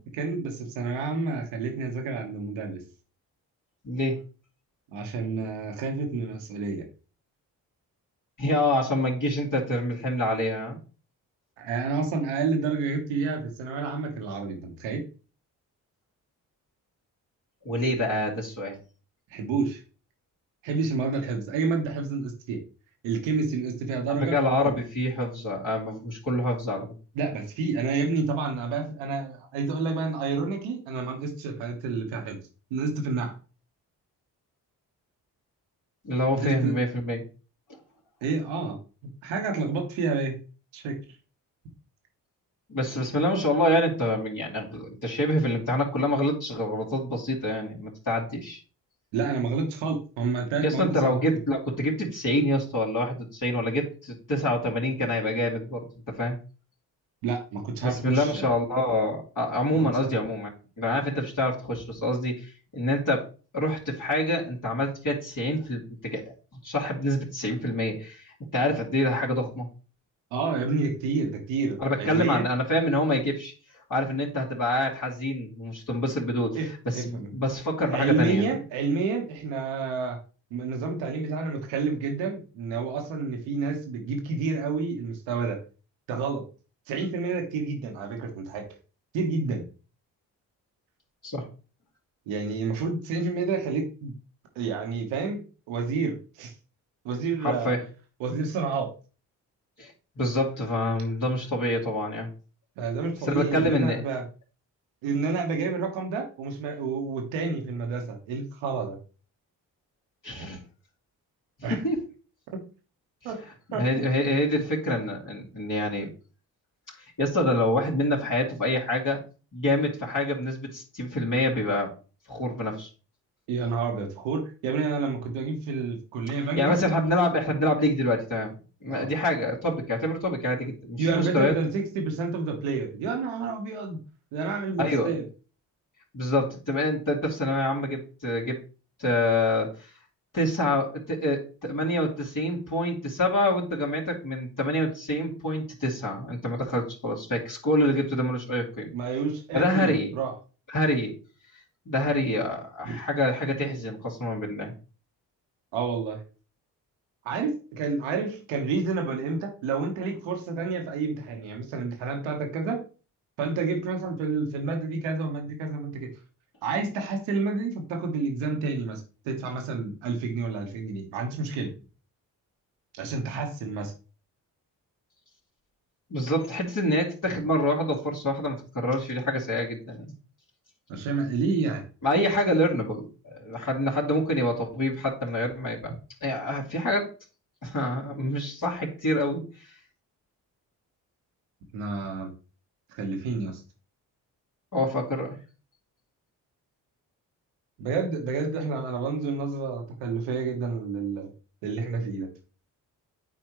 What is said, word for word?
كان بس في ثانوية عامة خلتني أذاكر عند المدرس ليه؟ عشان آه، خافت من المسؤولية. هي اه عشان ما تجيش انت ترمي الحمل عليها. يعني أنا أصلا أقل درجة جبت فيها في الثانوية العامة كان العربي، أنت متخيل؟ وليه بقى ده السؤال؟ محبوش محبش المواد الحفظ، أي مادة حفظ نقصت فيها. الكيمستري نقصت فيها فجأة درجة. العربي فيه حفظ آه مش كله حفظ على فكرة. لا بس في، أنا يا ابني طبعا أنا بقى أنا عايز أقول لك بقى إن ايرونيكلي أنا ما نقصتش الحاجات اللي فيها حفظ، نقصت في النحو. اللي هو فاهم مية في المية. إيه أه حاجة اتلخبطت فيها، إيه مش فاكر. بس بسم الله ما شاء الله، يعني انت يعني انت شبه في الامتحانات كلها ما غلطتش غير غلطات بسيطة يعني ما تتعديش. لا أنا ما غلطتش خالص، هما يا تلات اسطى مواد انت لو صعبة. جبت لو كنت جبت تسعين يا اسطى ولا واحد وتسعين ولا جبت تسعة وتمانين كان هيبقى جامد برضه، انت فاهم. لا ما كنتش عارف بسم الله ما أخش. شاء الله. ع- ما عموما كنتش. قصدي عموما انا عارف انت مش هتعرف تخش، بس قصدي ان انت رحت في حاجه انت عملت فيها تسعين في الاتجاه صح بنسبه تسعين في المية. انت عارف قد ايه ده حاجه ضخمه. اه يا ابني ده كتير، ده كتير انا يعني بتكلم عن ليه؟ انا فاهم ان هو ما يجيبش، وعارف ان انت هتبقى قاعد حزين ومش هتنبسط بدول. إف بس افهم. بس فكر في حاجه تانية. علميا علميا احنا النظام التعليمي بتاعنا متخلف جدا، ان هو اصلا ان في ناس بتجيب كتير قوي المستوى ده. ده غلط. تسعين في المية ده كتير جدا على فكره في الامتحان، كتير جدا. صح. يعني المفروض تسعين في المية ده يخليك يعني فاهم وزير وزير حرفيا. وزير صناعات. بالظبط، فده مش طبيعي طبعا يعني. فده مش بس انا طبيعي ان بتكلم انا ان ابقى ان انا ابقى جايب الرقم ده ومش م... و- والتاني في المدرسه، ايه الخرا ده؟ هي هي هي دي الفكره ان ان إن يعني يا اسطى ده لو واحد منا في حياته في اي حاجه جامد في حاجه بنسبه ستين في المية بيبقى فخور بنفسه. يا نهار ابيض فخور يا ابني، انا لما كنت بجيب في الكليه يعني مثلا بنجح. احنا بنلعب احنا بنلعب ليج دلوقتي تمام، ما- دي اه حاجه توبيك، اعتبر توبيك عادي جدا مش you في are better than مستويات. sixty percent of the player، يا نهار ابيض ده انا اعمل ايوه ماجستير. بالظبط، تبقى انت انت في ثانويه عامه جبت جبت آه، تسعة تمانية وتسعين فاصلة سبعة وانت جامعتك من تمانية وتسعين فاصلة تسعة، انت ما دخلتش خلاص فاكس كل اللي جبته ده ملوش اي قيمه. ما يوش فده اي قيمه هري. راح. هري. ده هري آه، حاجه حاجه تحزن قسما بالله. اه والله. عارف كان عارف كان ريزونبل امتى؟ لو انت ليك فرصه تانيه في اي امتحان، يعني مثلا الامتحانات بتاعتك كذا، فانت جبت مثلا في ال- في الماده دي كذا والماده دي كذا والماده دي كذا، عايز تحسن الماده دي فبتاخد الاكزام تاني، مثلا تدفع مثلا ألف جنيه ولا ألفين جنيه، ما عنديش مشكله عشان تحسن مثلا. بالظبط، حته ان هي تتاخد مره واحده وفرصه واحده ما تتكررش دي حاجه سيئه جدا يعني. عشان ليه يعني؟ مع اي حاجه ليرنبل، حد حد ممكن يبقى طبيب حتى من غير ما يبقى يعني في حاجات مش صح كتير قوي. احنا متخلفين يا اسطى. هو فاكر. بجد بجد احنا انا بنظر نظره تكلفيه جدا لل- للي احنا فيه ده.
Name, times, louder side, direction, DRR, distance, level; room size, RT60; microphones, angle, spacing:
voice 1, 0.0-2.8 4.9-6.9 11.6-15.0 19.3-19.8 20.6-22.6 23.0-24.4 24.6-24.8 27.1-32.4 32.7-33.3 36.4-36.8 38.2-38.8 39.2-40.4 40.7-41.0 49.1-51.2 57.2-58.5 59.7-60.1 70.3-72.4 76.5-77.3 77.8-80.2 80.5-85.6 86.1-86.4 86.9-88.6 89.1-89.7 92.3-94.1 94.5-96.5 97.0-97.8 98.2-98.9 102.8-104.2 105.0-109.0 111.6-111.8 112.5-112.7 113.2-113.4 113.7-114.1 123.5-126.8 128.9-129.1 131.0-134.0 134.3-135.3 148.9-150.3 155.7-156.2 157.2-162.8 163.4-166.1 166.6-171.7 172.9-173.9 180.9-181.8 191.7-192.3 192.9-193.6 197.8-201.3 201.6-202.3, right 4 dB, 80° right, 3 dB, 1.4 m, -29 dB
voice 2, 3.8-4.2 8.4-10.8 17.6-18.8 24.1-26.9 36.0-37.2 42.7-48.6 50.6-56.4 57.8-63.3 63.5-66.3 66.6-69.7 71.8-73.5 73.9-76.6 76.8-78.5 91.2-91.5 97.4-97.9 99.8-102.3 103.3-104.0 110.2-110.6 111.6-112.0 113.7-116.1 117.2-119.2 119.5-121.9 122.3-122.9 126.6-128.5 128.8-131.5 134.8-135.1 136.1-138.6 139.0-139.7 140.3-148.9 149.5-150.1 150.7-151.1 151.9-154.7 176.1-180.0 182.0-185.9 186.2-187.1 187.6-189.4 194.7-195.4, left 1 dB, 40° left, -4 dB, 2.6 m, -26 dB
9.6 x 4.3 x 3.1 m, 0.35 s
hypercardioid pair, 40°, 46 cm